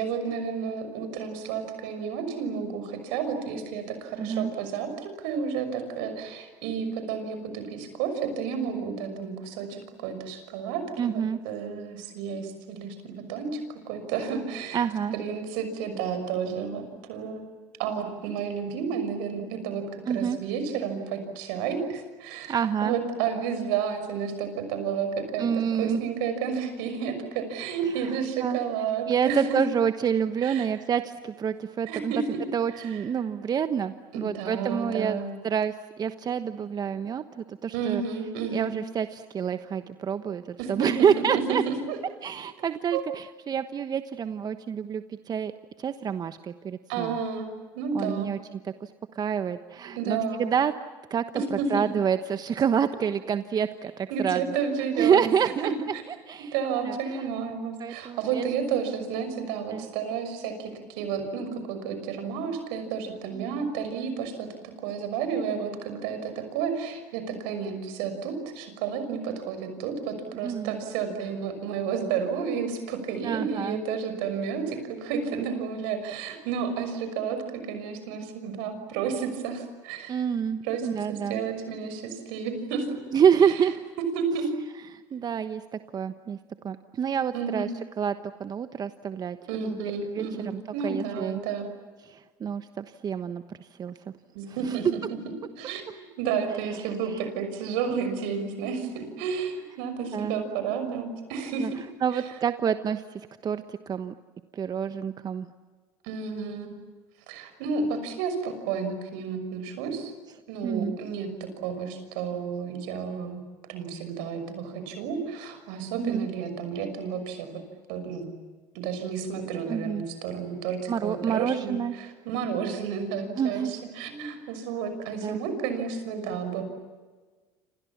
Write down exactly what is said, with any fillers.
Я вот, наверное, утром сладкое не очень могу, хотя вот если я так хорошо Мгм. позавтракаю уже так, э, и потом я буду пить кофе, то я могу, да, там кусочек какой-то шоколадки вот, Мгм. э, съесть или ш батончик какой-то. В Ага. принципе, да, тоже вот. э. А вот моё любимое, наверное, это вот как раз Мгм. вечером под чай. Ага. Вот обязательно, чтобы это была какая-то М. вкусненькая конфетка или А, я шоколадка. это тоже очень люблю, но я всячески против этого, ну, потому что это очень, ну, вредно. Вот, Да, поэтому да. я стараюсь я в чай добавляю мед. Это то, что Мгм, я уже мгм. всяческие лайфхаки пробую тут, чтобы как только что я пью вечером, очень люблю пить чай чай с ромашкой перед А, сном. ну Он да. меня очень так успокаивает, но Да. всегда как-то прокрадывается шоколадка или конфетка так сразу. Где-то берётся. Да, Да, понимаю вас. А поэтому я вот и я щас тоже, знаете, да, вот да. стараюсь всякие такие вот, ну, как вы говорите, ромашка, и тоже там мята, липа, что-то такое завариваю. Вот когда это такое, я такая: "Нет, всё, тут шоколад не подходит, тут вот просто М. всё для мо моего здоровья и успокоения". Я Ага. тоже там мёдик какой-то добавляю. Ну, а шоколадка, конечно, всегда просится М, просится да-да. сделать меня счастливее. Да, есть такое, есть такое. Но я вот стараюсь Мгм. шоколад тока на утро оставлять. Ну, ве Мгм, вечером мгм. тока Ну да, если, да. ну, уж совсем он напросился. Да, это если был такой тяжёлый день, знаете, надо Да. себя порадовать. Да. А вот как вы относитесь к тортикам и пироженкам? Мгм. Ну, вообще я спокойно к ним отношусь. Ну, Мгм. нет такого, что я прям всегда этого хочу, а особенно Мгм. летом. Летом вообще вот, э, ну, даже не смотрю, наверно, Мгм. в сторону тортиков Моро и пирожных. мороженое? Мороженое, да, чаще. Вот. А Да. зимой, конечно, да, бы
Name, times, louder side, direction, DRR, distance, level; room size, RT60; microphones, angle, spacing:
voice 1, 0.0-13.6 13.9-14.8 15.1-17.4 17.8-22.5 22.8-29.6 30.4-30.7 31.9-32.4 32.7-33.0 34.1-35.3 37.7-38.7 40.6-40.9 41.2-42.0 42.9-43.0 46.9-47.5 47.7-48.3 50.0-50.4 51.3-51.8 54.1-55.2 55.6-55.7 56.4-80.1 80.6-82.9 83.4-83.6 84.1-84.5 85.1-85.2 87.3-87.7 89.5-91.7 94.3-95.0 95.6-101.8 102.1-102.2 106.0-106.8 107.3-110.1 110.5-113.4 113.7-117.6 117.9-118.3 118.7-126.6, right 6 dB, 75° right, 8 dB, 6.1 m, -31 dB
voice 2, 4.2-4.5 11.0-11.4 14.7-15.2 20.1-20.4 22.5-22.9 25.4-26.0 28.4-28.6 29.1-32.1 32.5-35.2 35.4-38.0 38.5-41.6 42.2-45.5 45.8-47.2 47.9-48.4 48.6-48.9 49.1-50.7 51.1-51.2 51.5-54.4 55.0-55.7 56.3-56.5 56.8-57.2 57.8-58.5 59.7-59.9 63.3-63.7 70.4-70.7 73.2-73.8 80.1-81.4 83.1-83.8 84.9-86.4 86.6-87.7 88.0-89.8 90.1-91.4 92.1-93.4 93.8-93.9 94.5-94.8 100.0-100.4 101.6-101.7 102.0-104.1 104.5-105.5 110.6-111.0 116.0-116.3 119.7-120.1 120.9-122.0 123.4-123.8 125.2-125.4, right 7 dB, 40° right, 10 dB, 1.2 m, -28 dB
29.0 x 27.0 x 7.4 m, 1.4 s
supercardioid pair, 85°, 11 cm